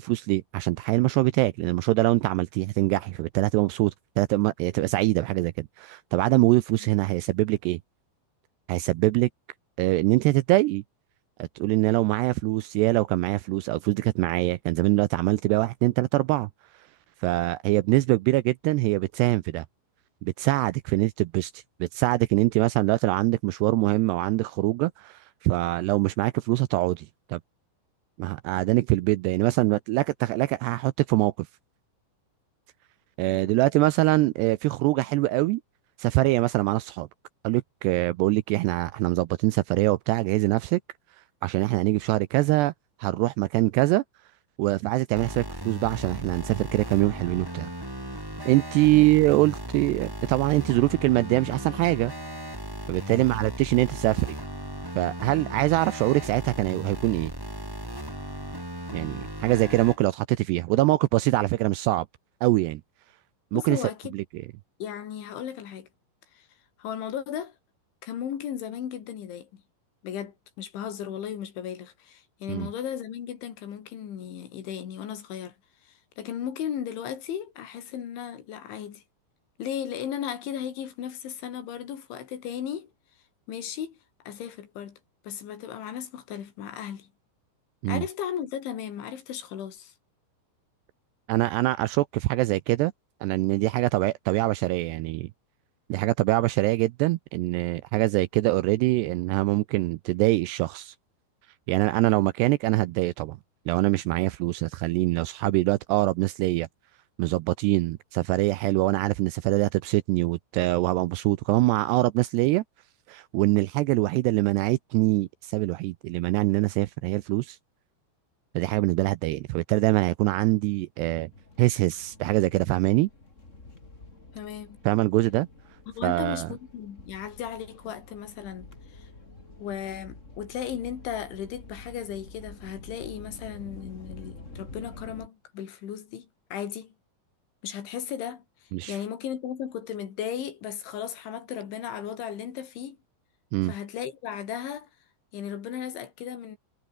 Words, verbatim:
فلوس ليه؟ عشان تحقق المشروع بتاعك، لان المشروع ده لو انت عملتيه هتنجحي، فبالتالي هتبقى مبسوط، هتبقى هتبقى سعيده بحاجه زي كده. طب عدم وجود الفلوس هنا هيسبب لك ايه؟ هيسبب لك آه، ان انت هتتضايقي، تقولي ان لو معايا فلوس، يا لو كان معايا فلوس او الفلوس دي كانت معايا كان زمان دلوقتي عملت بيها واحد اتنين تلاته اربعه. فهي بنسبه كبيره جدا هي بتساهم في ده، بتساعدك في ان انت تتبسطي، بتساعدك ان انت مثلا دلوقتي لو عندك مشوار مهم او عندك خروجه، فلو مش معاكي فلوس هتقعدي، طب ما قعدانك في البيت ده يعني مثلا لك تخ... لك هحطك في موقف. آه، دلوقتي مثلا آه، في خروجه حلوه قوي، سفريه مثلا مع ناس صحابك، قال لك آه، بقول لك إيه، احنا احنا مظبطين سفريه وبتاع، جهزي نفسك عشان احنا هنيجي في شهر كذا، هنروح مكان كذا، وعايزك تعملي حسابك في فلوس بقى عشان احنا هنسافر كده كام يوم حلوين وبتاع. انت قلت طبعا انت ظروفك الماديه مش احسن حاجه، فبالتالي ما عرفتيش ان انت تسافري. فهل عايز اعرف شعورك ساعتها كان هي- هيكون ايه؟ يعني حاجه زي كده ممكن لو اتحطيتي فيها، وده موقف بسيط على فكره مش صعب قوي يعني، بص ممكن هو يسبب اكيد، لك ايه؟ يعني هقولك على حاجه. هو الموضوع ده كان ممكن زمان جدا يضايقني، بجد مش بهزر والله ومش ببالغ. يعني امم. الموضوع ده زمان جدا كان ممكن ي- يضايقني وانا صغيره، لكن ممكن دلوقتي احس ان انا لا عادي. ليه؟ لان انا اكيد هيجي في نفس السنه برضو في وقت تاني، ماشي، اسافر برضو، بس بتبقى مع ناس مختلف، مع اهلي. امم. عرفت اعمل ده تمام، معرفتش خلاص. انا انا اشك في حاجه زي كده، انا ان دي حاجه طبيعيه، طبيعه بشريه يعني، دي حاجه طبيعه بشريه جدا، ان حاجه زي كده اوريدي انها ممكن تضايق الشخص. يعني انا أنا لو مكانك انا هتضايق طبعا، لو انا مش معايا فلوس هتخليني، لو صحابي دلوقتي اقرب ناس ليا مظبطين سفريه حلوه، وانا عارف ان السفريه دي هتبسطني وت... وهبقى مبسوط، وكمان مع اقرب ناس ليا، وان الحاجه الوحيده اللي منعتني، السبب الوحيد اللي منعني ان انا اسافر هي الفلوس، فدي حاجه بالنسبه لها هتضايقني، فبالتالي دايما هيكون عندي آه، هس هس بحاجه زي كده، فاهماني؟ تمام. فاهمه الجزء ده؟ ف هو انت مش ممكن يعدي عليك وقت مثلا و... وتلاقي ان انت رديت بحاجة زي كده، فهتلاقي مثلا ان ال- ربنا كرمك بالفلوس دي عادي، مش هتحس ده؟ مش. يعني ممكن انت مثلا كنت متضايق بس خلاص حمدت ربنا على الوضع اللي انت فيه، مم. فهتلاقي بعدها يعني ربنا رزقك كده من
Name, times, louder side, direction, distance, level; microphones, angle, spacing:
voice 1, 0.0-7.8 8.7-9.3 9.8-10.8 11.4-16.5 17.2-19.7 20.2-27.4 28.2-31.5 33.2-35.6 36.0-37.1 37.4-40.8 41.4-42.7 43.0-44.0 44.6-47.7 48.5-52.1 52.9-54.4 55.0-57.3 58.9-62.1 62.4-62.8 63.5-63.8 64.1-64.2 72.5-72.7 87.8-88.0 91.3-92.9 93.2-95.3 95.9-100.9 101.7-103.4 103.7-106.7 107.2-112.6 113.1-117.6 118.6-121.3 121.6-123.1 124.8-125.5 126.0-126.5 138.7-139.0 143.5-143.7, right 18 dB, 80° right, 2.5 m, -24 dB
voice 2, 33.3-33.6 48.8-49.1 53.1-53.3 63.5-64.2 64.8-65.9 66.4-66.5 66.8-67.6 68.0-69.6 70.0-75.5 75.9-79.0 79.6-82.9 83.5-84.0 84.3-85.0 85.2-87.1 87.9-89.9 124.3-124.8 125.9-129.1 129.6-136.9 137.6-138.4 138.9-143.0 143.7-144.9 145.3-146.6, left 9 dB, 75° left, 5.3 m, -36 dB
sound 1, 45.2-60.0, equal, 5° right, 6.4 m, -37 dB
sound 2, 121.3-135.3, left 2 dB, 15° left, 3.7 m, -47 dB
omnidirectional pair, 5.4 m